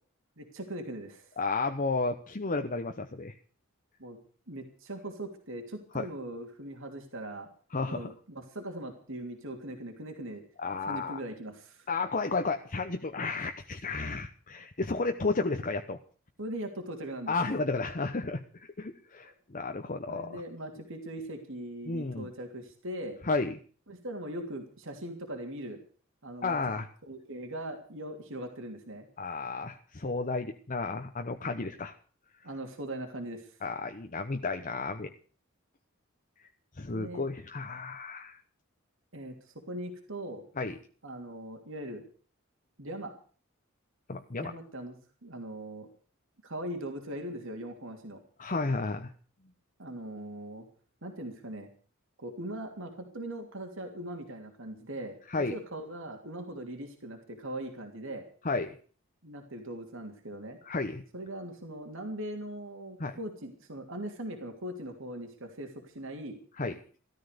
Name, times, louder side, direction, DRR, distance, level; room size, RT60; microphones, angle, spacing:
voice 1, 0.4-1.3 4.0-4.2 4.5-7.5 7.9-10.4 10.8-11.9 16.4-17.3 19.2-19.3 20.1-23.2 23.9-25.8 26.2-26.6 27.0-29.1 32.4-33.6 36.9-37.3 39.1-40.4 41.0-42.0 42.8-43.1 44.4-45.0 45.2-45.9 46.4-48.2 49.8-50.6 51.0-51.7 52.2-58.2 59.2-60.6 61.1-66.4, right 1 dB, 65° right, 4 dB, 3.1 m, -40 dB
voice 2, 1.4-3.3 5.9-6.1 7.7-8.1 10.6-11.2 11.9-16.0 17.3-20.4 21.9-22.3 23.2-23.6 26.4-26.9 29.2-31.9 33.6-35.1 36.8-38.4 40.6-40.7 44.1-44.5 48.4-49.1 55.3-55.6 58.4-58.8 60.7-61.0 63.0-63.2 66.6-66.8, left 3 dB, 40° left, 5 dB, 1.0 m, -32 dB
15.5 x 13.5 x 6.7 m, 0.42 s
head